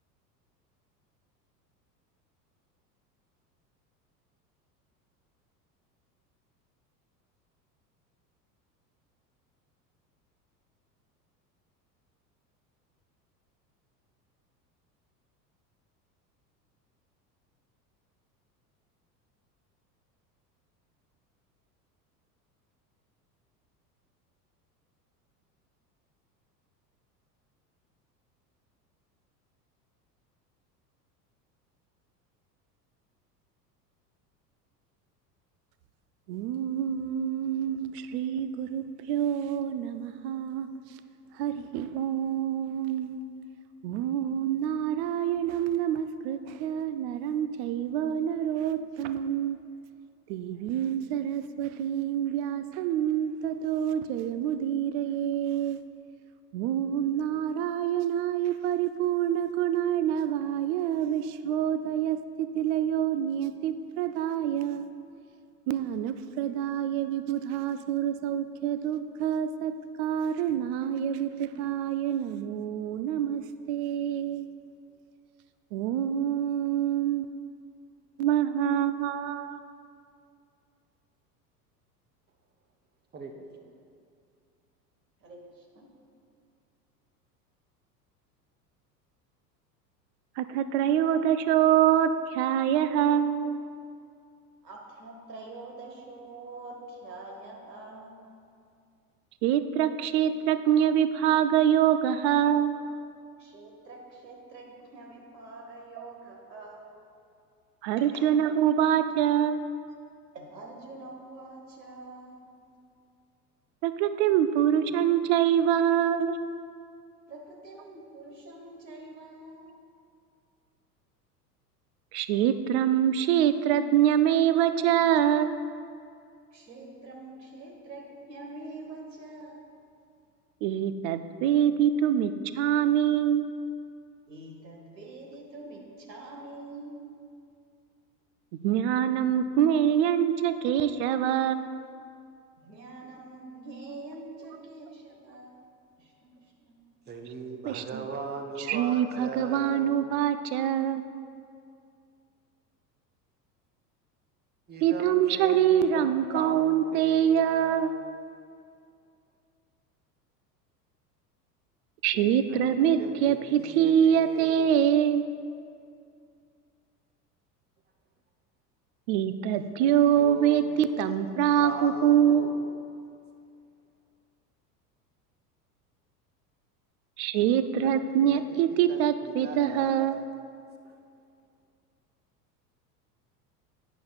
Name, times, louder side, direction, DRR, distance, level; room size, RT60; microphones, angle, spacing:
voice 1, 36.3-40.7 41.4-43.2 43.8-49.6 50.3-55.8 56.5-64.9 65.7-74.5 75.7-77.3 78.2-79.6 90.4-93.6 99.4-102.8 107.8-109.6 113.8-116.4 122.1-125.6 130.6-133.5 138.6-141.9 147.7-147.8 148.7-151.0 154.8-157.9 162.0-165.3 169.1-172.5 177.2-180.2, right 10 dB, 45° right, 11 dB, 0.5 m, -25 dB
voice 2, 83.1-83.7 147.1-150.2 154.7-158.1 162.1-164.9 169.5-172.6 177.4-177.9 178.2-180.2 180.8-181.0, right 4 dB, 20° right, 4 dB, 0.8 m, -40 dB
voice 3, 85.2-85.9 94.6-98.2 103.4-106.9 108.0-108.1 110.3-112.4 117.3-119.7 126.5-129.6 134.3-137.0 142.6-145.6 146.0-146.1 146.7-146.8, right 2 dB, 80° right, 1 dB, 1.6 m, -45 dB
11.0 x 8.9 x 2.4 m, 2.4 s
figure-of-eight pair, 85°, 49 cm